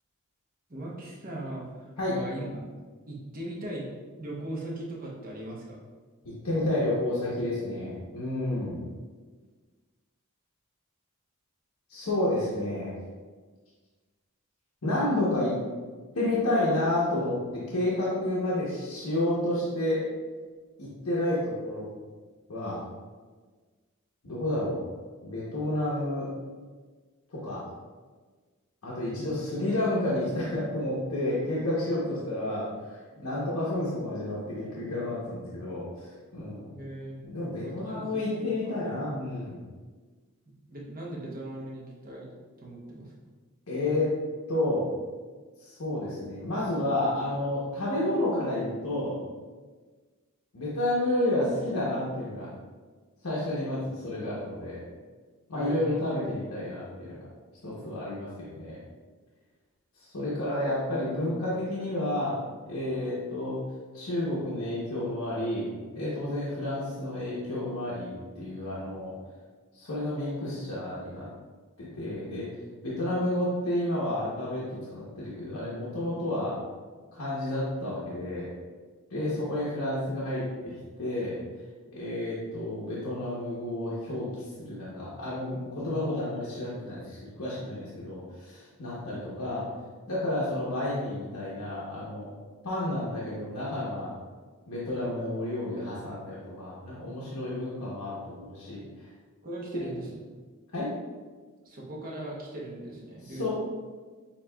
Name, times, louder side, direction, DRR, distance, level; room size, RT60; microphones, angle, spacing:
voice 1, 0.7-1.7 2.1-2.6 3.1-3.9 4.2-5.8 36.7-37.2 37.6-38.7 40.5-43.1 55.5-56.0 99.4-100.2 101.6-103.5, right 1 dB, 40° right, -4 dB, 0.9 m, -39 dB
voice 2, 6.4-8.8 11.9-12.9 14.8-15.5 16.1-20.0 20.8-21.9 22.5-22.8 24.2-24.8 25.2-26.3 27.3-27.6 28.8-36.7 37.2-39.6 43.7-44.1 44.5-44.8 45.6-49.2 50.5-52.5 53.2-54.8 55.5-57.3 57.6-58.8 60.0-62.4 62.7-63.6 63.9-69.1 69.7-71.3 71.8-72.5 72.8-74.6 74.9-76.6 77.1-78.5 79.1-81.3 81.9-89.7 90.1-92.3 92.6-94.1 94.7-98.8 99.7-99.9 100.7-101.0 103.2-103.5, left 1 dB, 75° left, -8 dB, 0.9 m, -30 dB
7.1 x 2.9 x 2.3 m, 1.4 s
head